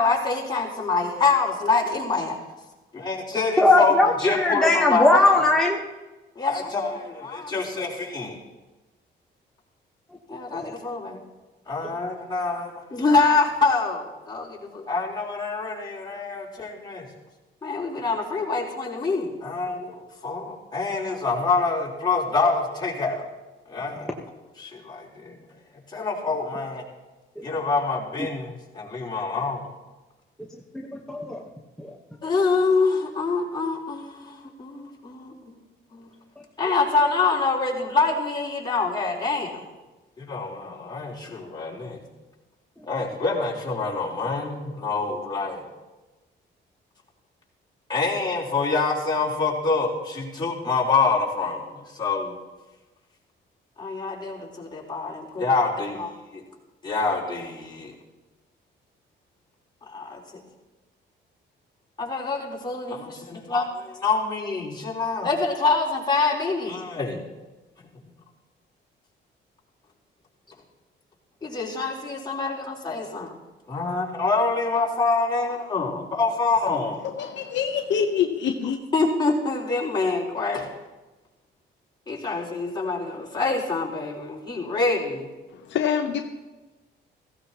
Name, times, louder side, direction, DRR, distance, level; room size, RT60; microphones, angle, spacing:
voice 1, 0.0-2.4 2.9-5.4 6.4-8.4 10.3-11.2 11.7-17.1 17.6-23.3 23.7-24.1 24.6-25.4 25.9-26.8 27.4-29.7 32.2-35.5 35.9-36.1 36.6-39.6 40.2-42.0 42.9-45.6 47.9-52.3 53.8-56.4 56.8-57.9 59.9-60.2 62.0-67.2 71.4-73.3 73.7-77.1 78.9-80.7 82.1-85.3, left 3 dB, 20° left, -4 dB, 3.7 m, -26 dB
voice 2, 3.6-5.8 10.3-10.4 27.4-27.5 30.7-31.4 31.8-31.9, left 2 dB, 5° left, -1 dB, 1.1 m, -20 dB
voice 3, 77.0-78.8 85.5-86.2, left 8 dB, 70° left, 5 dB, 0.9 m, -25 dB
15.5 x 15.5 x 2.9 m, 1.1 s
cardioid pair, 90°, 20 cm